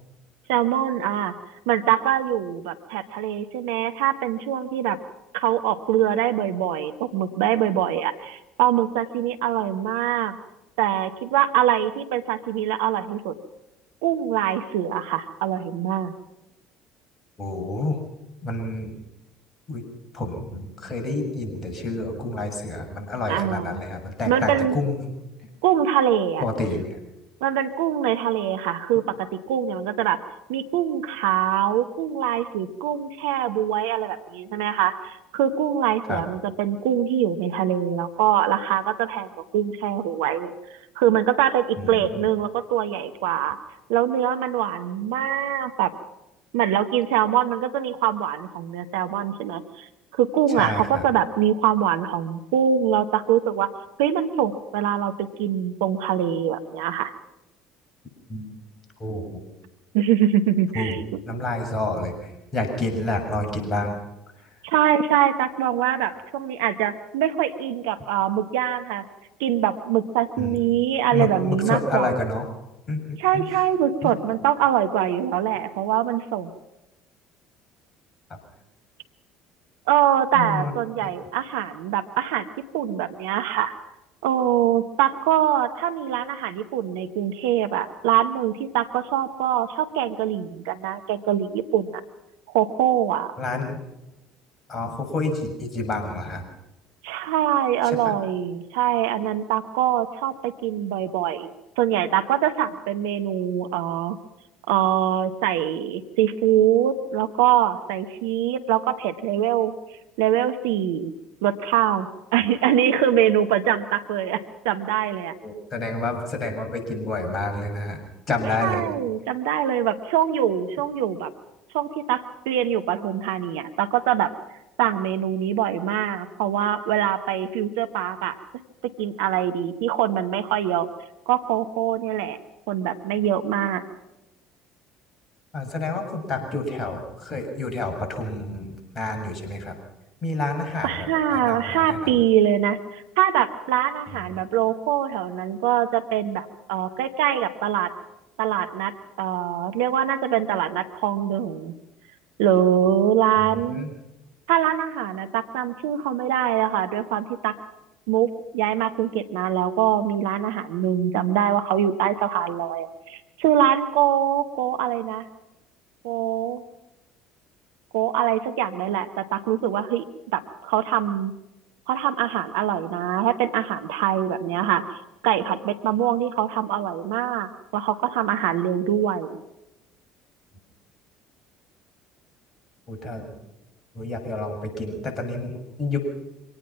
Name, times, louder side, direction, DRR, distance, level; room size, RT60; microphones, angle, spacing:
voice 1, 0.5-1.3 1.7-5.0 5.3-10.3 10.8-13.3 14.0-16.1 23.3-23.8 24.3-24.8 25.6-26.4 27.4-30.2 30.5-40.5 40.9-43.6 43.9-45.9 46.5-49.9 50.1-53.7 54.0-57.1 59.9-61.0 64.6-69.0 69.4-72.2 73.2-76.5 79.9-82.5 82.7-83.7 84.2-92.0 92.5-93.3 97.0-104.2 104.7-109.7 110.2-111.1 111.4-115.3 118.6-121.3 121.7-124.3 124.8-128.4 129.0-130.9 131.3-132.4 132.7-133.8 140.8-147.9 148.4-148.9 149.2-151.7 152.4-153.9 154.5-157.5 158.1-165.2 166.0-166.6 167.9-170.0 170.3-171.3 171.9-174.8 175.2-179.3, right 11 dB, 70° right, 11 dB, 1.1 m, -23 dB
voice 2, 17.4-18.0 18.4-18.9 19.7-19.9 20.1-25.1 26.4-27.0 36.1-36.2 41.8-42.3 50.5-51.0 58.3-58.5 59.0-59.4 60.7-61.0 61.3-63.9 70.4-70.6 71.1-72.5 72.9-73.4 74.0-74.1 80.3-80.7 81.0-81.1 93.4-93.8 94.7-96.5 97.9-98.2 115.4-118.0 118.3-118.8 135.5-139.8 140.2-142.2 144.1-144.4 153.4-153.9 182.9-183.3 183.9-186.0, left 2 dB, 35° left, 4 dB, 7.0 m, -29 dB
24.5 x 18.0 x 6.0 m, 0.94 s
figure-of-eight pair, 60°, 0 cm